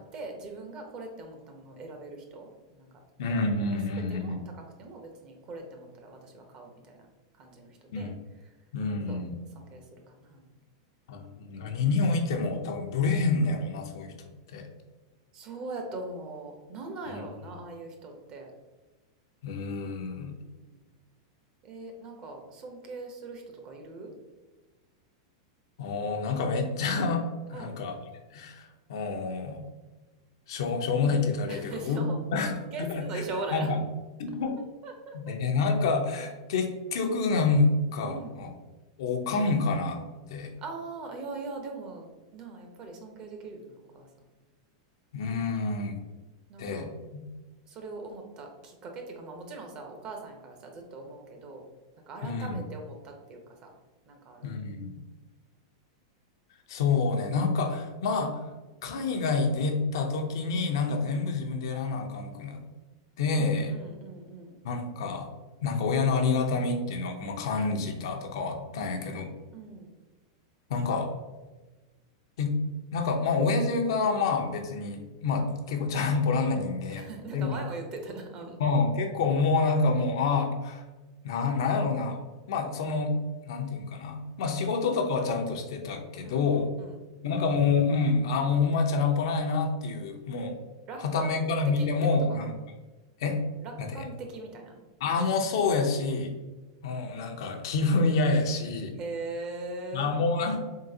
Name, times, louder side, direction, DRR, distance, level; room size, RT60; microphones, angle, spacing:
voice 1, 0.0-2.9 3.7-3.8 4.1-7.1 7.4-8.1 9.1-9.2 9.5-10.4 11.6-11.8 15.3-18.5 20.4-20.8 21.6-24.1 27.5-27.8 31.5-32.2 32.5-33.7 34.8-35.2 38.0-38.5 40.6-44.1 46.5-46.8 47.7-51.6 52.1-53.7 54.1-54.5 60.9-61.1 63.4-64.6 68.7-69.1 69.5-69.9 76.9-78.6 86.2-86.4 86.8-87.1 90.9-91.4 91.7-91.9 92.3-92.5 93.6-94.8 99.0-100.2, right 3 dB, 35° right, 3 dB, 0.7 m, -41 dB
voice 2, 3.2-4.4 7.9-8.1 8.7-9.4 11.1-14.1 14.5-14.7 17.1-17.2 19.4-20.4 25.8-27.2 27.5-28.0 28.3-29.7 30.5-32.0 32.3-33.2 33.5-33.8 34.2-34.6 35.1-38.5 39.0-40.0 40.3-40.5 45.1-46.0 46.6-47.2 52.2-52.6 54.4-55.0 56.7-58.4 58.8-62.6 63.2-63.8 64.6-65.3 65.6-69.3 70.7-71.1 72.4-72.5 72.9-77.1 77.3-77.5 78.6-80.8 81.2-82.2 82.5-83.1 83.4-86.8 87.2-90.5 91.0-92.5 93.2-93.4 93.8-94.1 95.0-96.3 96.8-99.0 99.9-100.6, left 4 dB, 70° left, 4 dB, 0.6 m, -28 dB
3.7 x 3.1 x 2.7 m, 1.2 s
hypercardioid pair, 130°, 2 cm